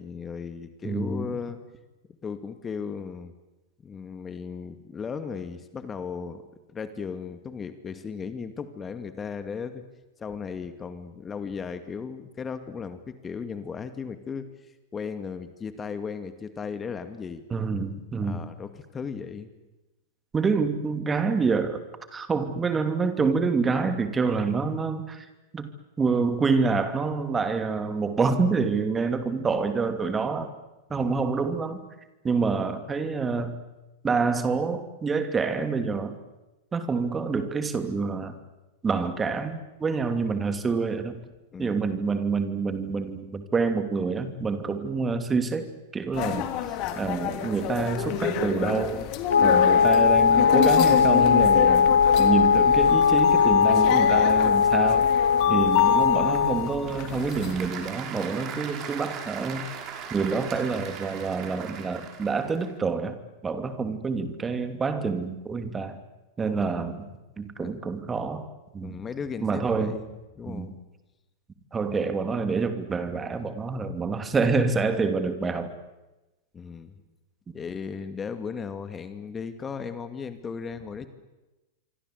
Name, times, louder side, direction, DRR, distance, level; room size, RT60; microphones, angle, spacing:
voice 1, 0.0-1.6 2.2-3.3 3.8-6.4 6.7-9.8 10.2-17.4 18.2-19.5 30.9-31.2 41.5-41.8 55.4-55.7 63.8-64.0 66.5-66.9 67.6-67.7 68.8-70.8 76.5-77.0 77.5-81.1, left 6 dB, 20° left, 9 dB, 2.3 m, -36 dB
voice 2, 0.8-1.3 17.5-18.4 20.3-21.8 22.1-25.3 25.5-25.7 26.0-30.5 30.9-31.8 32.2-33.6 34.0-36.1 36.7-38.3 38.8-41.2 41.6-46.5 47.0-49.1 49.4-55.1 55.5-59.8 60.1-63.2 63.4-66.0 66.4-67.0 67.4-68.5 68.7-69.0 69.4-70.0 70.5-70.7 71.7-75.7, right 4 dB, 20° right, 9 dB, 2.8 m, -27 dB
sound 1, 46.1-57.7, left 10 dB, 45° left, 3.2 m, -28 dB
Wind instrument woodwind instrument, 49.3-56.7, left 7 dB, 80° left, 1.1 m, -19 dB
Applause / Crowd, 56.2-62.7, right 7 dB, 40° right, 5.3 m, -39 dB
27.0 x 24.5 x 8.2 m, 1.0 s
hypercardioid pair, 95°, 0 cm